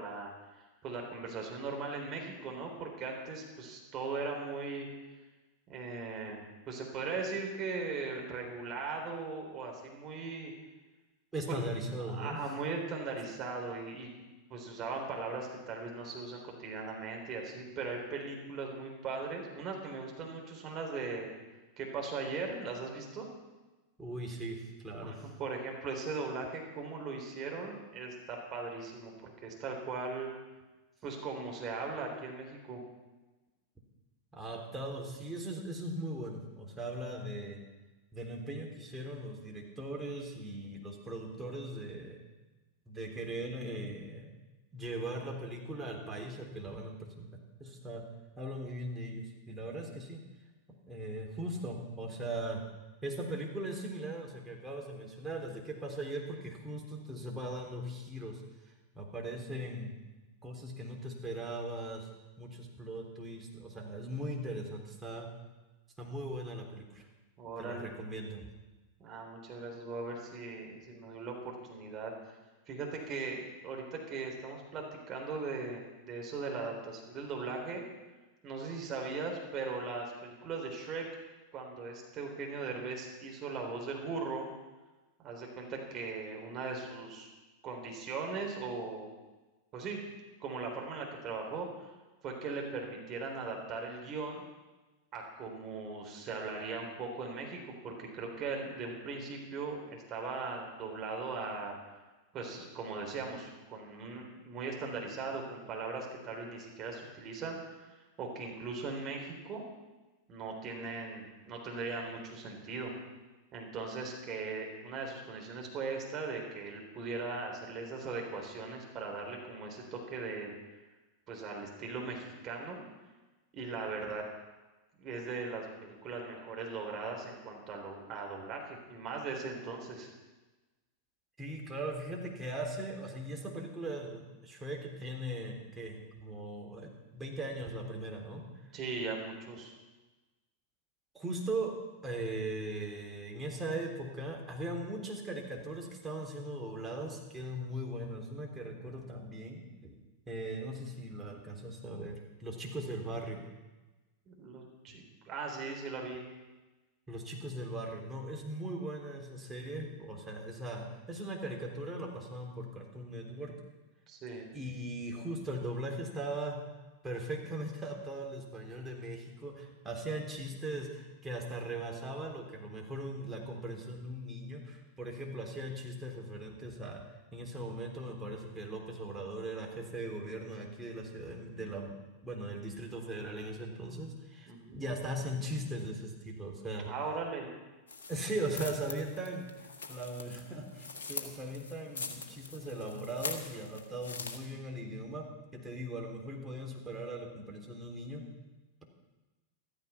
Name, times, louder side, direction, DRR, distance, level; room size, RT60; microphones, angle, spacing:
voice 1, 0.0-4.9 5.7-10.5 12.1-14.1 14.5-21.3 21.8-23.3 25.0-30.3 31.0-32.8 67.4-67.9 69.0-72.3 72.7-77.9 78.4-81.1 81.5-84.5 85.2-87.3 87.6-89.1 89.7-90.0 90.4-91.9 92.2-94.4 95.1-101.8 102.3-107.6 107.9-109.7 110.3-112.9 113.5-120.5 121.3-122.8 123.5-124.2 125.0-130.1 138.7-139.7 154.3-156.3 164.1-164.5 184.5-184.8 186.8-187.5, right 4 dB, 30° right, 1 dB, 3.7 m, -39 dB
voice 2, 11.3-12.4 24.0-25.2 34.3-37.6 38.1-42.2 42.9-44.3 44.7-47.3 47.6-48.1 48.4-50.2 50.9-52.6 53.0-58.4 58.9-59.9 60.4-62.1 62.4-65.3 66.0-67.1 67.6-68.4 131.4-138.6 141.1-141.7 142.0-150.0 150.3-153.4 157.1-163.5 164.5-166.6 167.0-177.0 177.3-182.0 182.2-186.9 188.1-198.2, right 1 dB, 15° right, 0 dB, 3.5 m, -39 dB
sound 1, 187.9-194.4, left 4 dB, 65° left, 1.5 m, -43 dB
14.5 x 14.0 x 5.9 m, 1.2 s
figure-of-eight pair, 90°, 0 cm